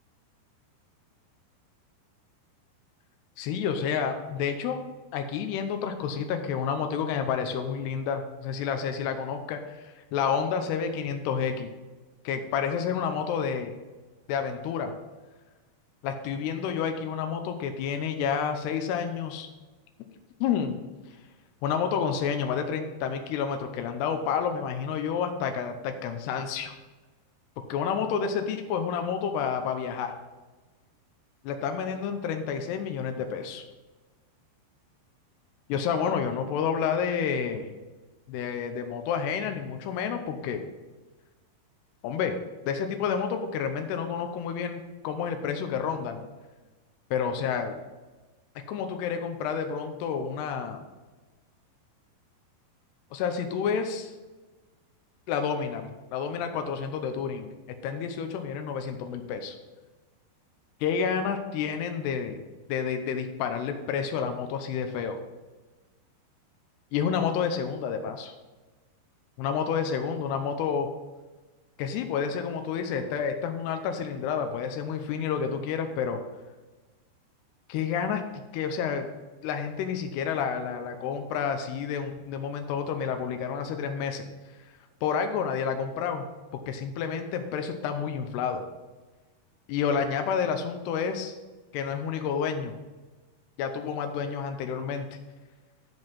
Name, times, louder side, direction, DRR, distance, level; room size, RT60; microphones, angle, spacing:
voice 1, 3.4-4.8 5.1-11.7 12.2-13.8 14.3-14.9 16.0-19.5 20.4-20.8 21.6-26.7 27.7-30.1 31.4-33.6 35.7-37.7 38.3-40.7 42.0-42.4 42.7-46.2 47.1-47.8 48.7-50.8 53.1-54.1 55.3-57.5 57.8-59.6 60.8-62.4 62.7-65.2 66.9-68.3 69.4-70.9 71.8-76.2 77.7-78.2 78.5-79.1 79.4-84.3 85.0-86.2 86.5-88.7 89.7-91.3 91.7-92.7 93.6-95.1, left 7 dB, 90° left, 6 dB, 2.9 m, -29 dB
11.5 x 5.3 x 5.5 m, 1.2 s
omnidirectional pair, 4.7 m